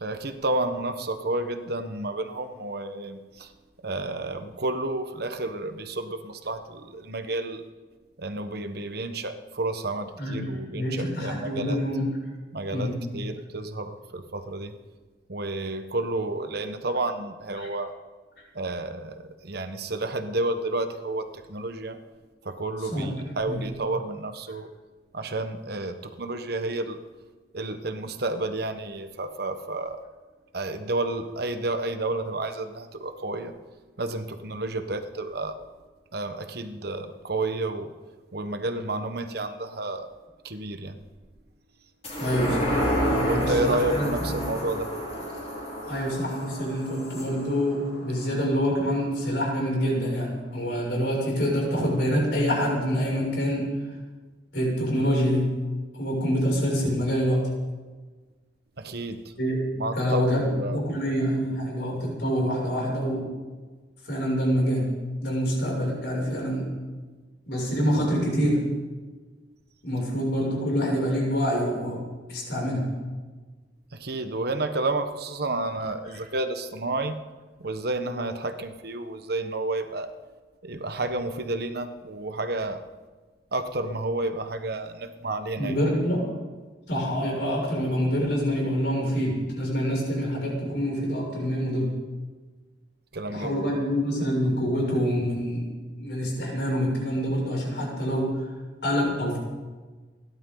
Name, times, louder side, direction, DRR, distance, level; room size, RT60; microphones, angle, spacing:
voice 1, 0.0-3.5 3.8-7.6 8.2-11.8 12.5-14.8 15.3-17.9 18.5-22.0 22.4-24.7 25.1-27.0 27.5-30.0 30.5-33.5 34.0-35.6 36.1-37.9 38.3-40.1 40.4-41.0 43.2-44.9 58.8-59.3 59.8-60.8 73.9-77.2 77.6-80.1 80.6-82.8 83.5-85.8 93.1-93.8, right 2 dB, 60° right, 8 dB, 1.2 m, -31 dB
voice 2, 10.7-12.0 12.7-13.0 17.6-17.7 22.9-23.1 23.4-23.6 42.2-42.8 43.1-44.2 45.8-53.7 54.5-55.5 55.9-57.4 59.4-59.6 59.9-60.4 60.7-63.2 64.0-64.8 65.2-66.7 67.5-68.6 69.8-72.0 72.3-72.8 85.6-86.2 86.9-91.9 93.3-95.6 96.0-98.5 98.8-99.4, equal, 70° left, -2 dB, 6.7 m, -26 dB
sound 1, 42.0-48.8 49.2-49.3, equal, 40° left, 5.7 m, -30 dB
29.5 x 12.0 x 4.0 m, 1.3 s
head